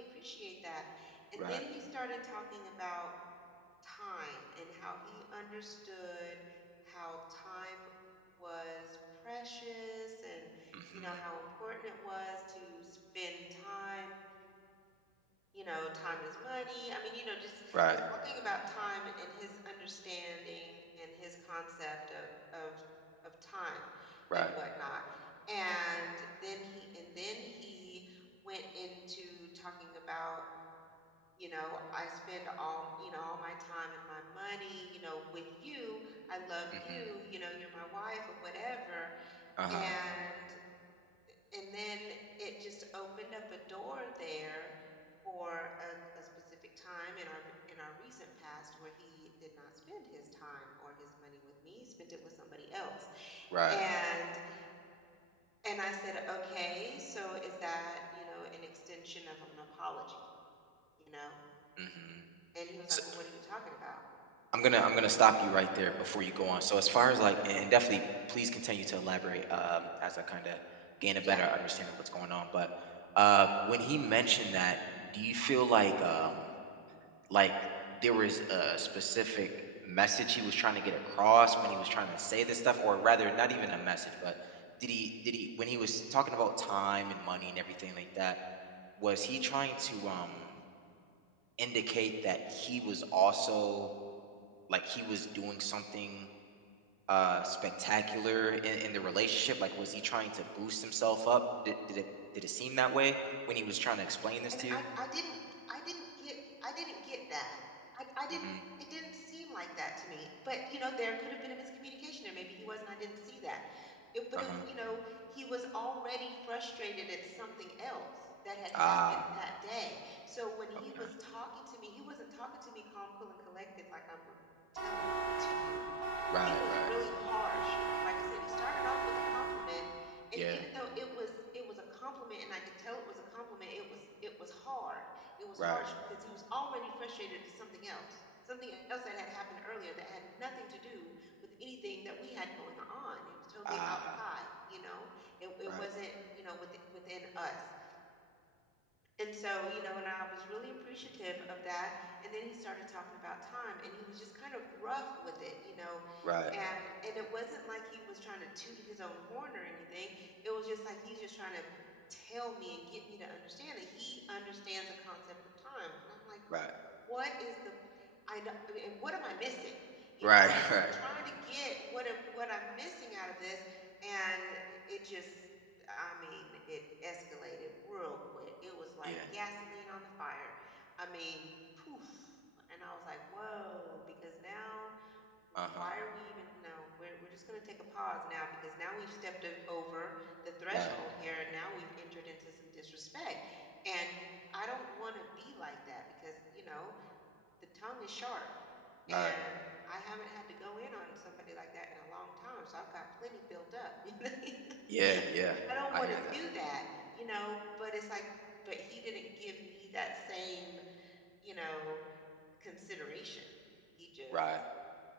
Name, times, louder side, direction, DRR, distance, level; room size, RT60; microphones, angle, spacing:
voice 1, 0.0-3.1 3.8-6.6 6.8-7.9 8.4-14.2 15.5-22.3 22.5-22.8 23.4-30.4 31.4-39.4 39.7-40.6 41.5-44.7 45.2-54.7 55.6-60.2 61.1-61.4 62.5-64.0 64.6-65.2 66.4-66.6 71.2-71.4 104.5-105.4 105.7-107.6 107.9-108.5 108.8-124.4 124.7-125.1 125.4-138.2 138.5-141.3 141.6-147.9 149.2-161.7 162.1-165.2 165.6-166.4 167.1-175.4 175.9-181.5 181.8-182.4 182.7-185.2 185.5-190.3 190.6-194.3 194.5-197.1 197.7-198.5 199.1-199.6 199.8-205.2 205.7-208.4 208.6-212.0 212.6-213.5 214.0-214.4, equal, ahead, -1 dB, 4.4 m, -46 dB
voice 2, 10.7-11.1 17.7-18.0 24.3-24.5 39.6-39.9 53.5-53.8 61.8-62.2 62.9-63.0 64.5-68.0 68.3-70.6 71.0-71.6 71.8-72.7 73.2-74.8 75.1-76.5 77.3-77.5 78.0-79.5 79.8-88.4 89.0-90.5 91.6-93.9 94.7-96.3 97.1-102.0 102.4-103.2 103.5-104.8 114.5-114.6 118.7-119.2 121.0-121.1 126.3-126.9 130.4-130.6 135.6-135.8 143.6-144.2 145.7-145.8 156.2-156.5 166.5-166.7 170.2-170.9 179.0-179.3 185.5-185.9 190.7-190.9 199.1-199.3 204.9-205.6 205.9-206.2 214.3-214.6, right 8 dB, 60° right, 7 dB, 1.5 m, -32 dB
sound 1, 124.8-130.0, right 4 dB, 35° right, 6.7 m, -37 dB
29.5 x 21.5 x 8.7 m, 2.4 s
omnidirectional pair, 4.2 m